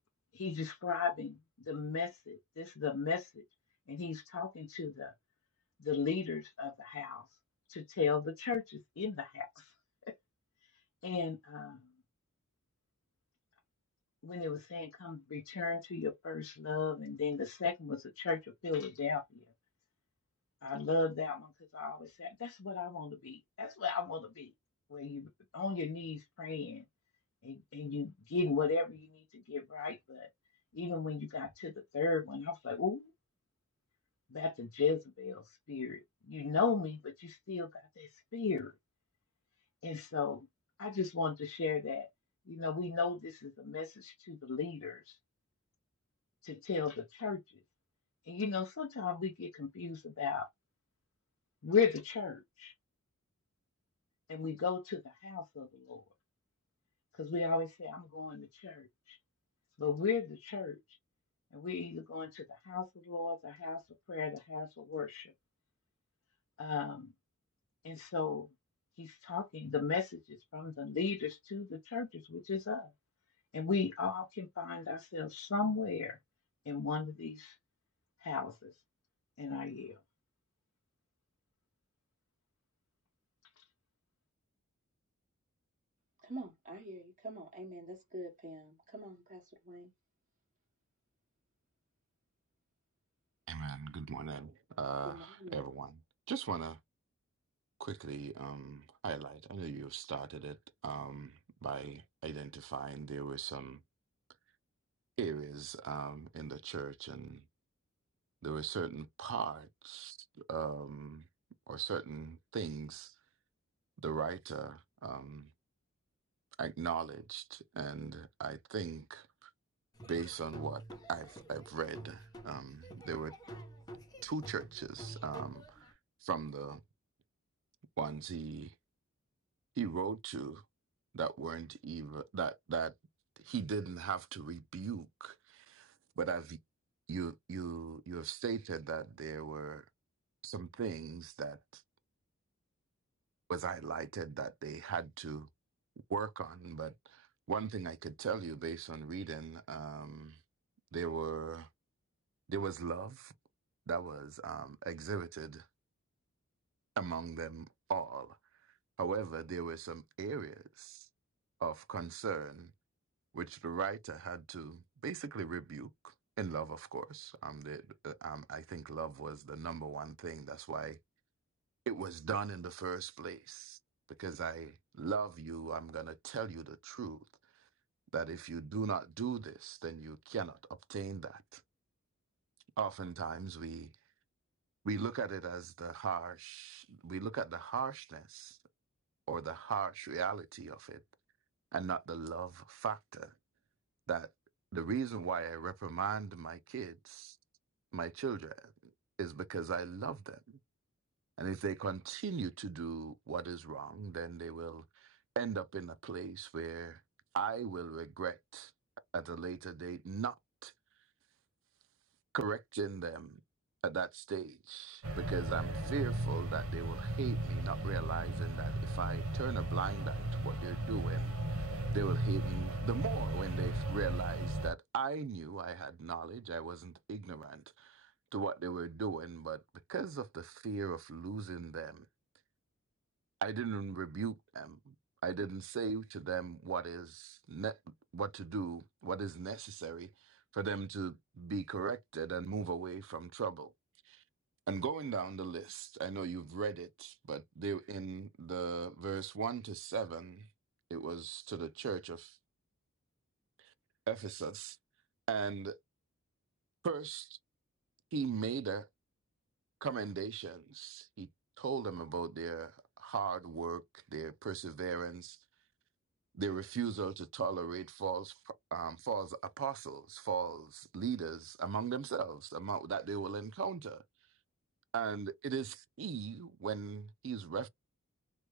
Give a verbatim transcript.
he's describing the message. This is the message. And he's talking to the, the leaders of the house to tell the churches in the house. and um, when it was saying, come return to your first love. And then the second was the Church of Philadelphia. I love that one because I always say, that's what I want to be. That's what I want to be. Where you on your knees praying and, and you getting whatever you need to get right. But even when you got to the third one, I was like, ooh, that's the Jezebel spirit. You know me, but you still got that spirit. And so I just wanted to share that. You know, we know this is a message to the leaders to tell the churches. And, you know, sometimes we get confused about we're the church and we go to the house of the Lord. Because we always say, I'm going to church. But we're the church. And we're either going to the house of the Lord, the house of prayer, the house of worship. Um, and so he's talking the messages from the leaders to the churches, which is us. And we all can find ourselves somewhere in one of these houses. And I yield. Come on, I hear you. Come on. Amen. That's good, Pam. Come on, Pastor Dwayne. Amen. Good morning, uh, good morning. everyone. Just want to quickly um, highlight, I know you started it um, by identifying there were some areas um, in the church and there were certain parts um, or certain things the writer um, acknowledged. And I think based on what I've, I've read, um, there were two churches um, from the ones he he wrote to that weren't even that that he didn't have to rebuke, but as you you you have stated that there were some things that was highlighted that they had to work on. But one thing I could tell you based on reading, um, there were there was love that was um, exhibited among them all. However, there were some areas of concern which the writer had to basically rebuke in love, of course. Um, the, um, I think love was the number one thing. That's why it was done in the first place. Because I love you, I'm going to tell you the truth, that if you do not do this, then you cannot obtain that. Oftentimes we we look at it as the harsh, we look at the harshness or the harsh reality of it, and not the love factor. That the reason why I reprimand my kids, my children, is because I love them. And if they continue to do what is wrong, then they will end up in a place where I will regret at a later date not correcting them at that stage, because I'm fearful that they will hate me, not realizing that if I turn a blind eye to what they're doing, they will hate me the more when they realize that I knew, I had knowledge, I wasn't ignorant to what they were doing, but because of the fear of losing them, I didn't rebuke them. I didn't say to them what is ne- what to do, what is necessary for them to be corrected and move away from trouble. And going down the list, I know you've read it, but they in the verse one to seven, it was to the church of Ephesus. And first, he made a commendations. He told them about their hard work, their perseverance, their refusal to tolerate false um, false apostles, false leaders among themselves, among, that they will encounter. And it is he, when he's ref-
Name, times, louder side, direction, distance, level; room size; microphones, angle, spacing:
voice 1, 0.3-1.3 1.7-3.4 3.9-5.1 5.8-7.2 7.7-9.7 10.1-10.2 11.0-11.8 14.2-19.2 20.6-24.5 24.9-26.8 27.4-30.3 30.7-33.1 34.3-35.4 35.7-38.7 39.8-40.5 40.8-42.1 42.5-45.2 46.4-47.4 48.3-50.5 51.6-52.7 54.3-56.0 57.2-59.2 59.8-60.8 61.5-63.8 64.1-65.3 66.6-67.1 67.8-68.5 69.0-72.9 73.5-76.2 76.7-77.6 78.2-78.7 79.4-79.9, left 5 dB, 65° left, 0.6 m, -36 dB
voice 2, 86.2-89.9 95.0-95.6, right 1 dB, 35° right, 1.6 m, -46 dB
voice 3, 93.5-96.0 96.3-96.8 97.8-100.6 100.8-103.8 105.2-107.4 108.4-110.2 110.5-111.2 111.7-113.1 114.0-115.5 116.6-119.5 120.1-120.8 121.1-123.3 124.2-125.8 126.2-126.8 128.0-128.7 129.8-130.6 131.1-132.9 133.4-135.9 136.2-136.6 137.1-139.8 140.4-141.8 143.5-145.5 146.1-150.4 150.9-151.7 152.5-153.3 153.9-155.6 157.0-158.4 159.0-161.1 161.6-162.7 163.3-165.9 166.4-171.0 171.9-173.8 174.2-177.2 178.1-180.6 180.9-181.6 182.8-183.9 184.8-188.6 189.3-191.0 191.7-193.3 194.1-194.3 194.7-197.4 197.9-198.7 199.2-200.4 201.4-205.1 205.4-207.0 207.3-208.7 209.1-210.4 210.6-210.7 212.3-213.4 213.8-221.3 221.9-228.1 228.3-229.6 229.9-232.0 233.4-234.9 235.2-237.8 238.1-240.1 240.5-243.7 244.1-244.2 244.7-250.5 250.9-252.4 254.1-254.8 255.3-255.8 256.8-257.4 258.1-258.9 259.8-261.3 261.6-263.8 264.1-265.4 266.3-268.4 268.7-274.0 274.9-277.7, right 6 dB, 60° right, 0.4 m, -39 dB
Laughter / Drum, 119.9-125.9, right 1 dB, 20° left, 0.7 m, -50 dB
Industrial Ambience.L, 215.0-224.7, right 1 dB, 80° right, 1.1 m, -36 dB
3.2 x 2.2 x 3.2 m
head